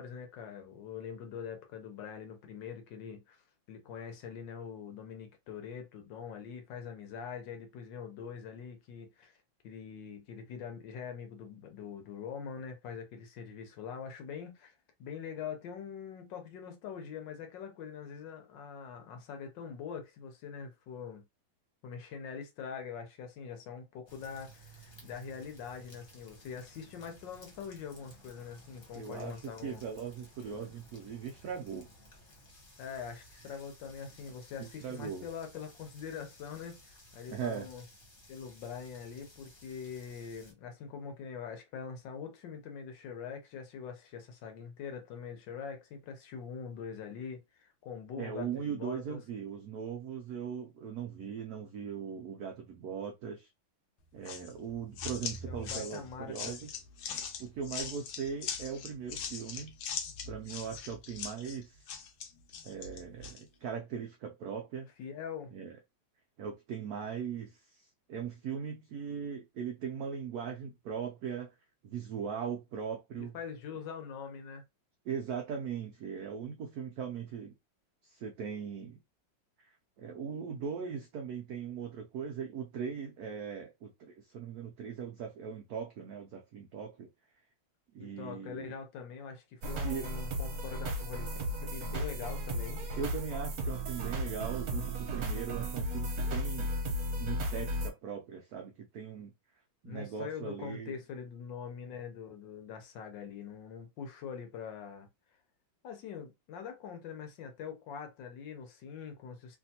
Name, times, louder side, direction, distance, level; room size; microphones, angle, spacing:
voice 1, 0.0-3.4 3.7-9.4 9.6-14.7 15.0-21.2 21.8-29.8 30.4-30.7 32.8-37.8 38.3-49.2 55.5-56.6 65.0-65.5 73.1-74.6 88.0-92.8 99.8-105.1 105.8-109.6, left 6 dB, 70° left, 1.3 m, -43 dB
sound 1, 24.1-40.5, equal, 35° left, 1.0 m, -57 dB
voice 2, 28.9-31.9 34.6-35.3 37.3-37.7 48.2-53.5 54.1-56.7 57.4-59.8 60.3-62.0 62.6-64.9 65.5-65.8 66.4-71.5 71.8-73.4 75.1-77.5 78.0-79.0 79.6-87.1 87.9-88.7 89.8-90.1 93.0-96.7 97.2-99.3 99.8-101.0, right 7 dB, 90° right, 0.8 m, -39 dB
sound 2, 54.3-63.4, left 6 dB, 85° left, 1.5 m, -41 dB
sound 3, 89.6-97.9, equal, 60° right, 1.2 m, -35 dB
3.4 x 2.5 x 2.7 m
omnidirectional pair, 2.2 m